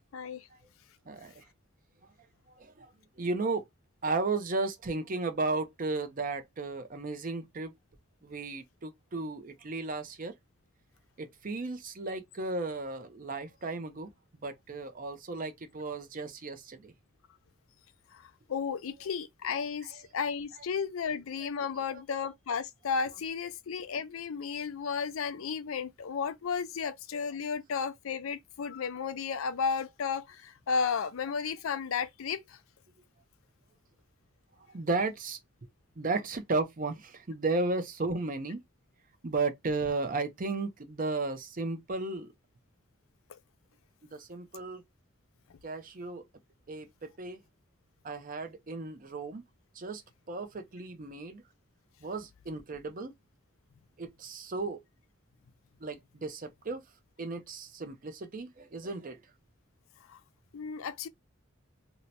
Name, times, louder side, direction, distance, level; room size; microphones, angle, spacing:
voice 1, 0.1-0.5 18.1-18.2 18.5-32.6 60.1-60.2 60.5-61.1, left 6 dB, 85° left, 0.5 m, -33 dB
voice 2, 1.1-1.4 2.6-2.9 3.2-3.7 4.0-7.7 8.2-10.3 11.2-16.9 21.4-21.5 21.9-22.0 34.7-35.4 36.0-38.6 39.2-42.3 44.1-44.8 45.6-46.2 46.7-47.4 48.0-49.4 49.8-50.0 50.3-51.4 52.0-53.1 54.0-54.8 55.8-56.8 57.2-59.2, right 3 dB, 40° right, 0.6 m, -34 dB
2.7 x 2.2 x 4.0 m
head